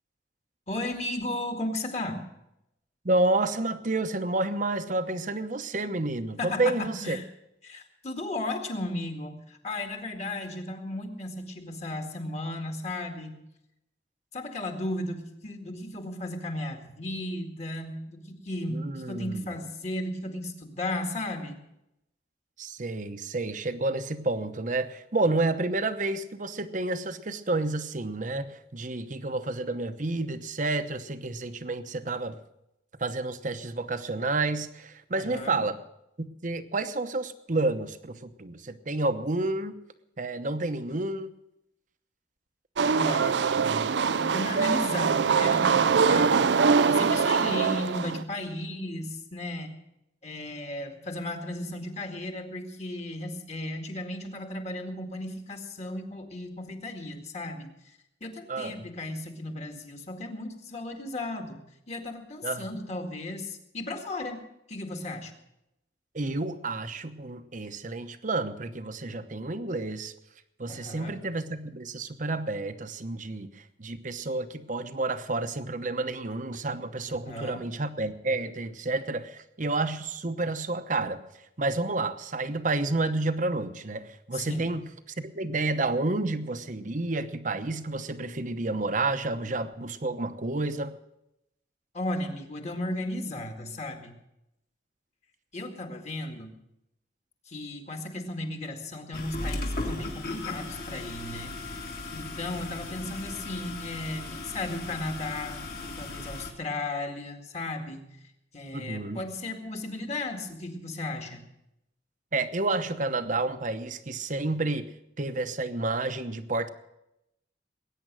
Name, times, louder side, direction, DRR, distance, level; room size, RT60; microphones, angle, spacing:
voice 1, 0.7-2.2 6.4-7.3 7.6-13.4 14.3-21.6 35.1-35.6 42.9-43.9 44.2-49.7 50.2-61.6 61.9-65.3 70.7-71.2 77.1-77.7 84.3-84.7 91.9-94.1 95.5-96.5 97.5-108.2 108.5-111.5, left 1 dB, 40° left, 4 dB, 2.0 m, -35 dB
voice 2, 3.0-7.2 18.7-19.6 22.6-32.4 33.0-35.8 36.2-39.7 40.2-41.3 58.5-58.9 62.4-62.7 66.1-70.1 70.6-81.2 81.6-84.9 85.2-91.0 108.7-109.2 112.3-114.9 115.2-116.7, right 2 dB, 45° right, 10 dB, 0.9 m, -30 dB
sound 1, 42.8-48.2, right 5 dB, 75° right, 0.5 m, -23 dB
sound 2, 99.1-106.5, left 2 dB, 55° left, 2.7 m, -37 dB
20.5 x 9.6 x 6.2 m, 0.85 s
head